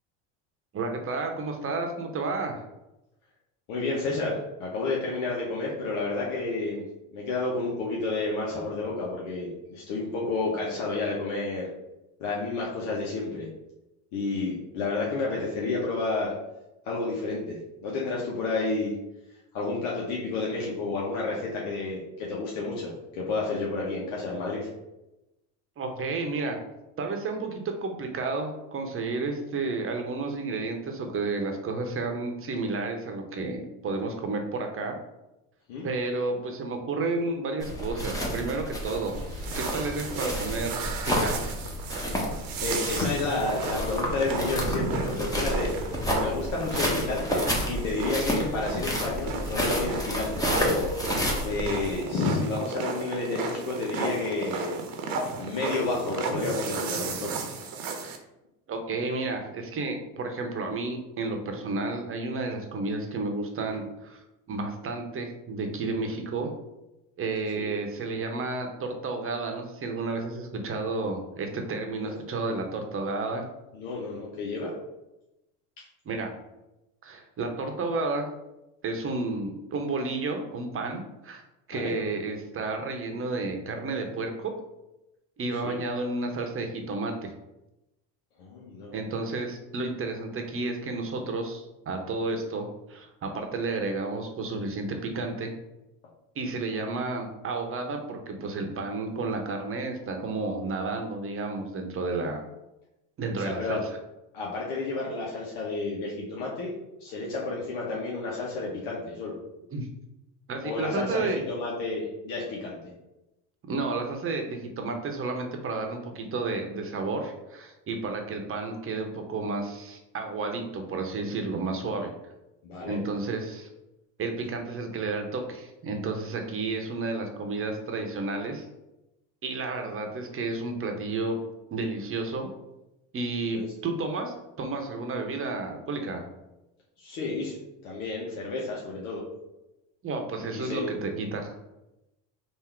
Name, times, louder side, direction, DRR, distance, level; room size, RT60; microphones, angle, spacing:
voice 1, 0.7-2.6 25.8-26.6 27.0-35.0 35.8-39.2 39.5-41.6 58.7-64.2 64.5-66.5 67.2-73.5 76.1-76.3 77.0-78.3 78.8-81.4 81.7-84.5 85.4-87.3 88.9-95.5 96.3-102.4 103.2-103.8 109.7-109.9 110.5-111.4 113.7-122.1 122.8-123.7 124.2-128.7 129.4-131.4 131.7-132.5 133.1-136.2 140.0-141.6, right 3 dB, 35° right, 4 dB, 0.9 m, -31 dB
voice 2, 3.7-6.8 7.1-11.7 12.2-13.5 14.1-16.3 16.8-18.9 19.5-24.7 35.7-35.9 42.6-45.7 46.1-47.4 47.7-50.9 51.4-54.7 55.4-57.3 67.5-67.6 71.9-72.1 73.7-74.7 81.7-81.9 85.5-85.8 88.4-88.9 103.4-103.8 104.3-109.4 110.6-112.9 122.6-123.0 133.5-133.7 137.0-137.6 137.8-139.2 140.5-140.9, left 3 dB, 80° left, -4 dB, 1.0 m, -30 dB
sound 1, 37.6-51.9, equal, 10° left, 1.1 m, -31 dB
sound 2, 38.8-58.2, right 4 dB, 60° right, 0.9 m, -34 dB
3.6 x 2.7 x 4.5 m, 0.94 s
supercardioid pair, 95°, 38 cm